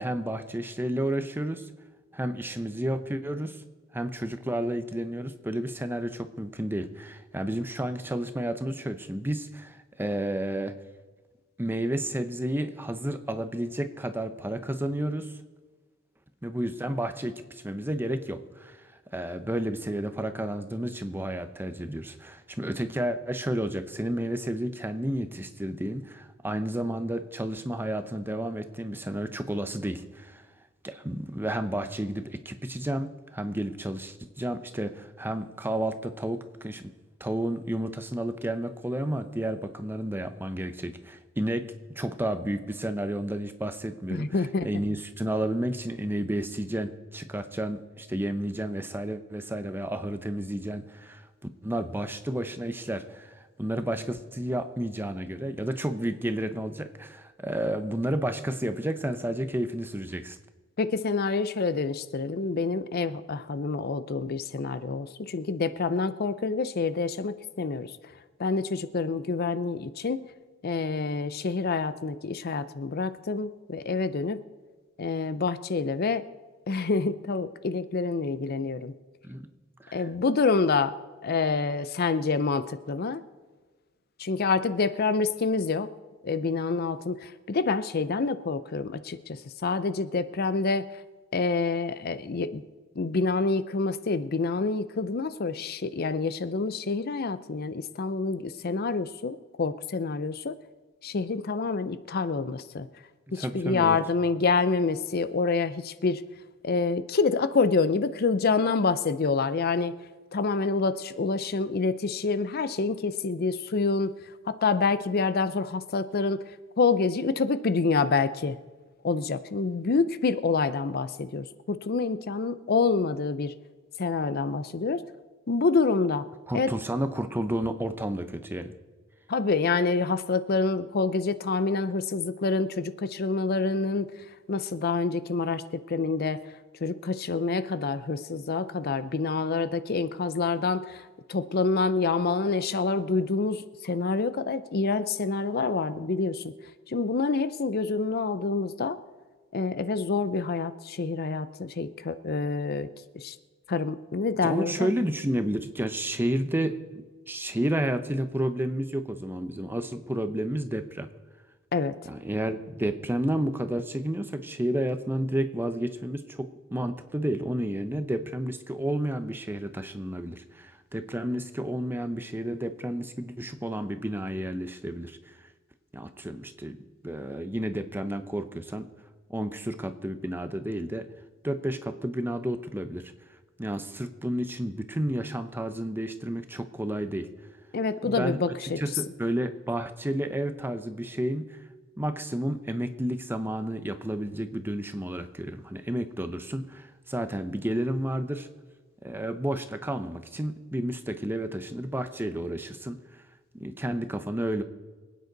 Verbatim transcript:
hem bahçe işleriyle uğraşıyoruz, hem işimizi yapıyoruz, hem çocuklarla ilgileniyoruz. Böyle bir senaryo çok mümkün değil. Yani bizim şu anki çalışma hayatımız şöyle düşünün. Biz eee, meyve sebzeyi hazır alabilecek kadar para kazanıyoruz ve bu yüzden bahçe ekip biçmemize gerek yok. Eee, Böyle bir seviyede para kazandığımız için bu hayatı tercih ediyoruz. Şimdi öteki hayat şöyle olacak. Senin meyve sebzeyi kendin yetiştirdiğin, aynı zamanda çalışma hayatını devam ettiğin bir senaryo çok olası değil. Ve hem bahçeye gidip ekip biçeceğim, hem gelip çalışacağım. İşte hem kahvaltıda tavuk, şimdi tavuğun yumurtasını alıp gelmek kolay ama diğer bakımlarını da yapman gerekecek. İnek çok daha büyük bir senaryo, ondan hiç bahsetmiyorum. İneğin sütünü alabilmek için ineği besleyeceksin, çıkartacaksın, işte yemleyeceksin vesaire vesaire veya ahırı temizleyeceksin. Bunlar başlı başına işler. Bunları başkası yapmayacağına göre ya da çok büyük gelirin olacak. Ee, Bunları başkası yapacak, sen sadece keyfini süreceksin. Peki senaryoyu şöyle dönüştürelim. Benim ev hanımı olduğum bir senaryo olsun. Çünkü depremden korkuyoruz ve şehirde yaşamak istemiyoruz. Ben de çocuklarımın güvenliği için eee, şehir hayatındaki iş hayatımı bıraktım ve eve dönüp eee, bahçeyle ve tavuk, ineklerimle ilgileniyorum. E, bu durumda eee, sence mantıklı mı? Çünkü artık deprem riskimiz yok. E, binanın altın. Bir de ben şeyden de korkuyorum açıkçası. Sadece depremde e, e, binanın yıkılması değil. Binanın yıkıldığından sonra şe- yani yaşadığımız şehir hayatının, yani İstanbul'un senaryosu, korku senaryosu, şehrin tamamen iptal olması. Tabii Hiçbir tabii evet. yardımın gelmemesi, oraya hiçbir e, kilit akordeon gibi kırılacağından bahsediyorlar. Yani tamamen ulaşım, ulaşım, iletişim, her şeyin kesildiği, suyun, hatta belki bir yerden sonra hastalıkların kol gezeceği ütopik bir dünya belki olacak. Şimdi büyük bir olaydan bahsediyoruz. Kurtulma imkanının olmadığı bir senaryodan bahsediyoruz. Bu durumda evet, Kurtulsan da kurtulduğun ortam da kötü yani. tabii yani hastalıkların kol gezeceği, tahminen hırsızlıkların, çocuk kaçırılmalarının, nasıl daha önceki Maraş depreminde çocuk kaçırılmaya kadar, hırsızlığa kadar, binalardaki enkazlardan toplanılan, yağmalanan eşyaları duyduğumuz senaryo kadar iğrenç senaryolar vardı biliyorsun. Şimdi bunların hepsini göz önüne aldığımızda e, evet zor bir hayat, şehir hayatı, şey kö, e, tarım ne Ama derler ona? şöyle düşünebilir. Ya şehirde şehir hayatıyla problemimiz yok o zaman bizim. Asıl problemimiz deprem. Evet. Yani eğer depremden bu kadar çekiniyorsak şehir hayatından direkt vazgeçmemiz çok mantıklı değil. Onun yerine deprem riski olmayan bir şehre taşınılabilir. Deprem riski olmayan bir şehirde deprem riski düşük olan bir binaya yerleştirebilir. Ya atıyorum işte e, yine depremden korkuyorsan on küsür katlı bir binada değil de dört beş katlı bir binada oturulabilir. Ya sırf bunun için bütün yaşam tarzını değiştirmek çok kolay değil. Evet, bu da bir Ben bakış açısı. açıkçası böyle bahçeli ev tarzı bir şeyin maksimum emeklilik zamanı yapılabilecek bir dönüşüm olarak görüyorum. Hani emekli olursun, zaten bir gelirin vardır. Ee, boşta kalmamak için bir müstakil eve taşınır, bahçeyle uğraşırsın. Kendi kafanı öyle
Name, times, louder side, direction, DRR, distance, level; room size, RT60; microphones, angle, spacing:
voice 1, 0.0-1.7 2.1-3.6 3.9-10.8 11.6-15.3 16.4-30.5 30.8-36.9 37.2-51.3 51.6-60.4 79.2-79.5 79.8-80.0 103.4-104.0 126.5-128.7 154.4-156.8 157.3-161.1 162.1-175.4 175.9-176.8 177.0-178.9 179.3-181.1 181.4-183.1 183.6-187.3 188.0-188.4 188.8-191.6 192.0-198.5 199.0-203.0 203.5-204.6, right 1 dB, 10° right, 8 dB, 0.7 m, -31 dB
voice 2, 44.1-44.7 60.8-68.1 68.4-70.2 70.6-74.4 75.0-76.2 76.7-78.9 79.9-81.0 81.2-83.2 84.2-85.9 86.2-90.9 91.3-92.6 93.0-100.5 101.0-102.9 103.3-106.2 106.6-109.9 110.3-114.1 114.5-116.4 116.8-118.6 119.0-123.5 124.0-125.0 125.5-126.3 126.5-126.7 129.3-134.1 134.5-146.5 146.9-149.0 149.5-152.9 153.1-153.4 153.7-154.9 161.7-162.1 187.7-188.8, left 4 dB, 50° left, 13 dB, 0.5 m, -27 dB
25.5 x 9.3 x 4.0 m, 1.4 s
head